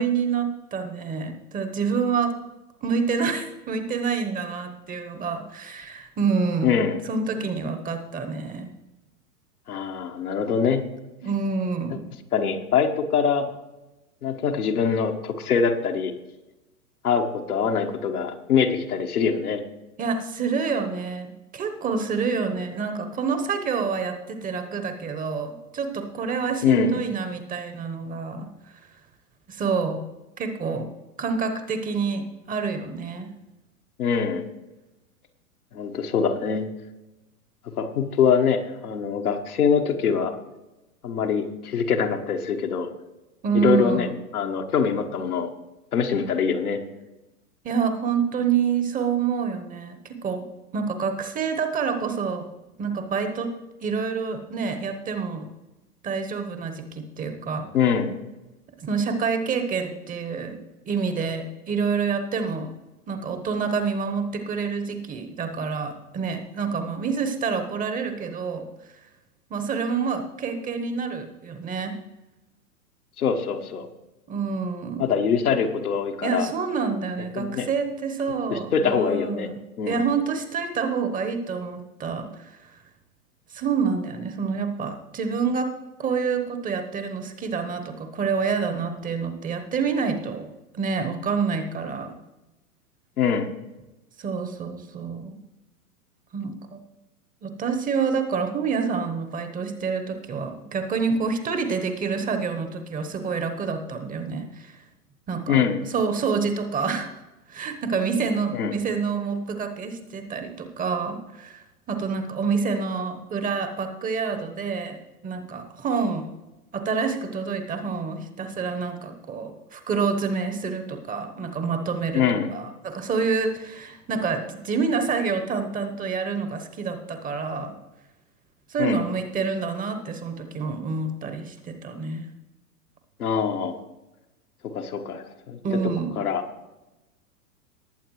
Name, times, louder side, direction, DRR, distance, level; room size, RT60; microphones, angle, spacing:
voice 1, 0.0-2.4 2.8-6.8 7.0-8.7 11.2-12.0 20.0-28.5 29.5-30.0 30.4-30.9 31.2-33.3 43.4-44.1 47.6-50.5 50.7-52.5 52.8-55.5 56.0-57.7 58.8-60.6 60.9-62.7 63.1-68.7 69.5-72.0 74.3-75.1 76.2-79.5 79.9-82.8 83.5-85.7 86.0-90.5 90.7-92.2 94.2-95.4 96.3-96.8 97.4-104.8 105.3-105.6 105.9-107.1 107.5-116.3 116.7-122.2 122.5-127.8 128.7-132.3 135.6-136.2, right 5 dB, 20° right, 7 dB, 1.0 m, -27 dB
voice 2, 6.6-7.0 9.7-10.8 12.3-13.5 14.2-16.1 17.0-19.6 26.6-27.0 34.0-34.4 35.7-36.7 37.8-40.4 41.0-42.9 43.5-44.1 44.3-45.5 45.9-46.8 57.7-58.1 73.2-73.9 75.0-76.5 77.3-77.7 78.5-79.5 79.8-80.0 93.2-93.5 105.5-105.8 108.5-108.7 122.1-122.5 128.8-129.0 133.2-133.8 134.6-135.8 136.2-136.4, left 6 dB, 70° left, 4 dB, 1.5 m, -23 dB
19.5 x 8.4 x 3.2 m, 1.0 s
figure-of-eight pair, 105°, 45 cm